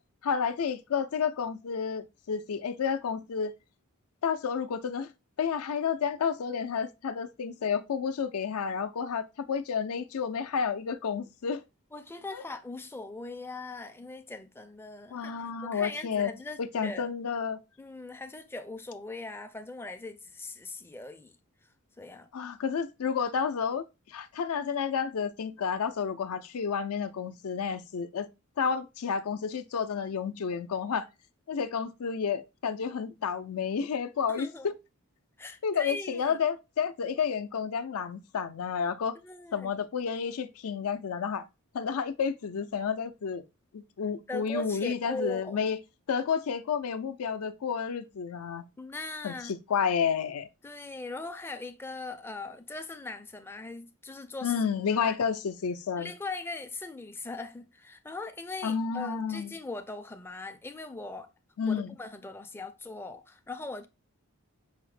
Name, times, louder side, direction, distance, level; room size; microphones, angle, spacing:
voice 1, 0.2-3.5 4.2-5.1 5.4-11.6 12.3-12.4 15.1-16.3 16.6-17.6 22.3-28.3 28.6-31.1 31.5-34.7 35.6-39.2 39.5-41.5 41.7-43.4 43.7-45.8 46.1-48.6 49.2-50.5 54.4-56.1 58.6-59.5 61.6-62.0, left 6 dB, 75° left, 0.4 m, -31 dB
voice 2, 11.9-17.1 17.8-21.3 22.0-22.3 34.3-34.7 35.4-36.4 39.2-39.7 44.3-45.6 48.8-49.5 50.6-54.6 54.9-55.1 56.0-61.3 61.6-63.9, left 2 dB, 10° left, 0.4 m, -40 dB
5.6 x 2.1 x 3.2 m
head